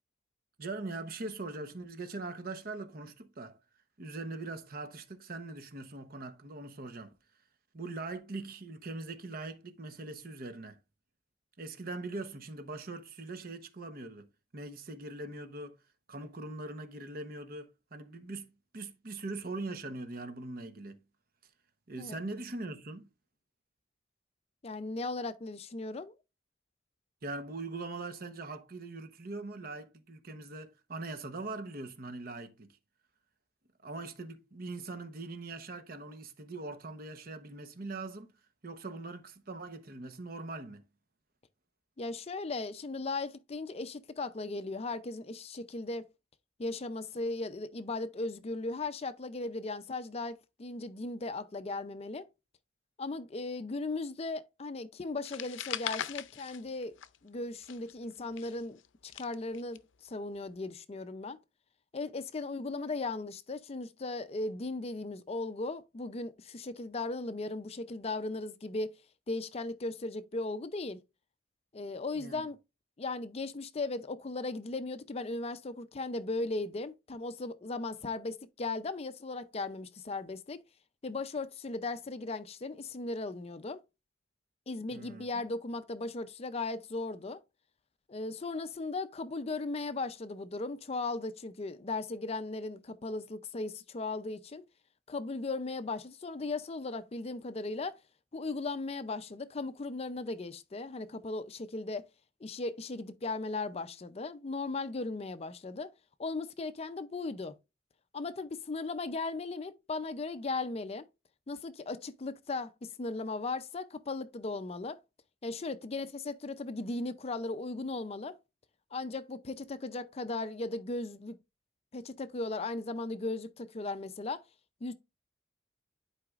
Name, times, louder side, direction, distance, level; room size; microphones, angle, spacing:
voice 1, 0.6-3.6 4.0-7.1 7.7-10.8 11.6-14.3 14.5-15.8 16.1-21.0 21.9-23.1 27.2-32.8 33.8-38.3 38.6-40.8 72.2-72.4 84.9-85.4, right 2 dB, 50° right, 0.9 m, -41 dB
voice 2, 24.6-26.1 42.0-46.0 46.6-52.3 53.0-56.9 57.2-61.4 61.9-69.0 69.3-71.0 71.7-72.6 73.0-80.6 81.0-83.8 84.7-87.4 88.1-94.6 95.1-98.0 98.3-102.0 102.4-105.9 106.2-107.5 108.1-111.0 111.5-115.0 115.4-118.4 118.9-121.4 121.9-124.4 124.8-124.9, left 3 dB, 35° left, 0.5 m, -37 dB
sound 1, 55.2-57.3 57.6-59.8, left 10 dB, 90° left, 0.5 m, -40 dB
10.5 x 4.8 x 2.4 m
head